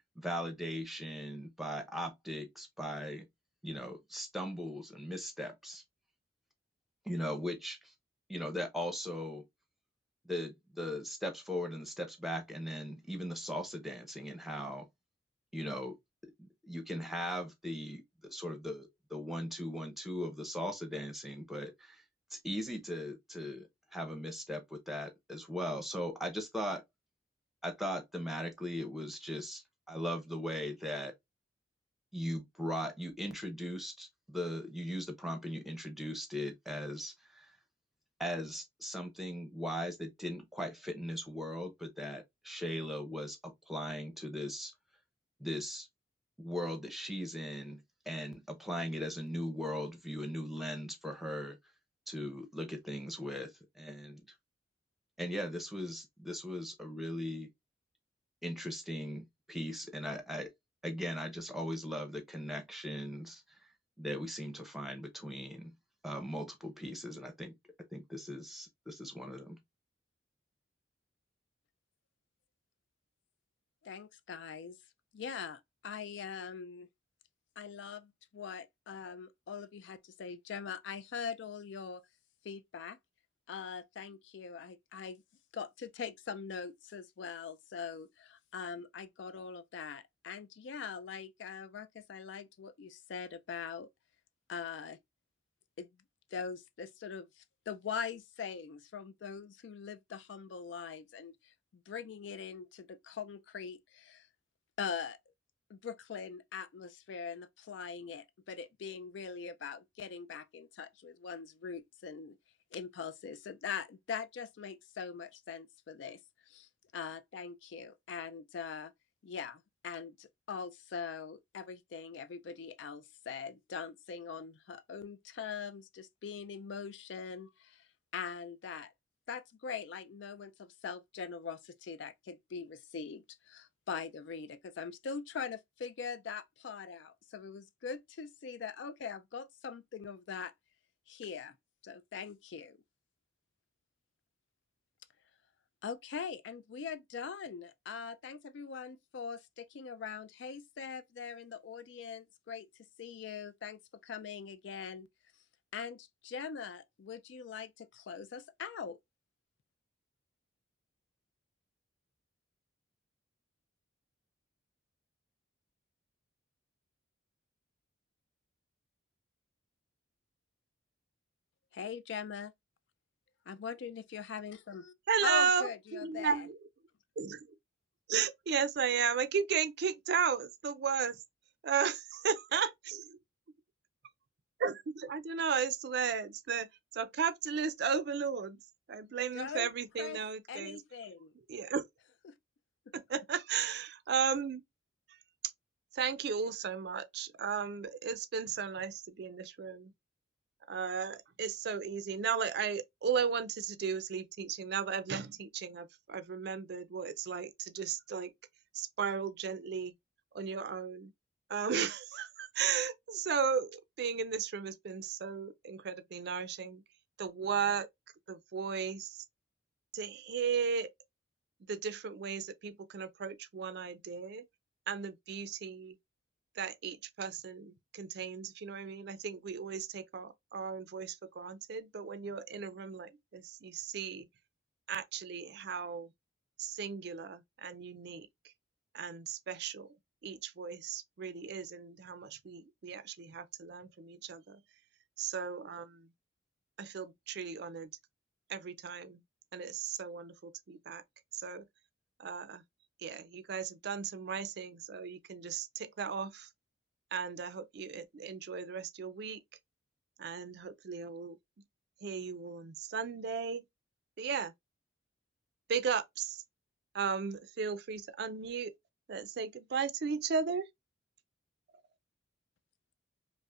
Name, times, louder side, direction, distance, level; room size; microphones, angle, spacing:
voice 1, 0.2-3.3 3.6-5.8 7.1-7.9 8.3-9.4 10.2-14.9 15.5-15.9 16.4-22.0 22.3-26.8 27.6-31.1 32.1-37.5 38.2-44.7 45.4-45.9 46.4-51.6 52.1-54.2 55.2-57.5 58.4-60.5 60.8-63.6 64.0-65.7 66.0-67.5 67.9-69.6, equal, ahead, 0.7 m, -39 dB
voice 2, 73.8-74.8 75.1-76.9 77.6-82.0 82.4-83.0 83.5-85.2 85.5-93.9 94.5-95.0 95.8-95.9 96.3-101.3 101.9-104.3 104.8-105.2 105.7-112.4 112.7-116.2 116.5-118.9 119.2-127.8 128.1-128.9 129.3-140.5 141.1-141.5 141.8-142.8 145.8-152.7 153.0-155.1 155.7-159.0 171.7-172.5 173.5-174.9 175.2-176.5 189.3-189.7 190.0-190.2 190.5-191.3 192.2-192.3 192.9-193.0, left 6 dB, 65° left, 0.4 m, -42 dB
voice 3, 175.1-176.6 177.2-177.5 178.1-181.2 181.6-183.2 184.6-186.7 186.9-188.6 188.9-190.8 191.5-191.8 192.9-194.6 195.1-195.2 195.9-199.9 200.7-208.3 208.7-209.9 210.3-211.1 211.5-216.8 217.2-217.9 218.3-219.2 219.9-220.9 221.7-224.5 224.9-226.0 226.6-234.3 234.9-236.1 236.6-238.3 238.9-239.9 240.2-244.6 245.2-246.1 246.8-247.9 248.5-249.2 249.5-251.0 251.3-251.7 252.2-252.6 253.0-256.5 257.1-259.4 260.2-261.4 262.0-263.6 264.2-264.5 265.7-266.4 266.9-268.7 269.1-270.7, right 6 dB, 55° right, 0.4 m, -35 dB
5.2 x 2.1 x 2.4 m
head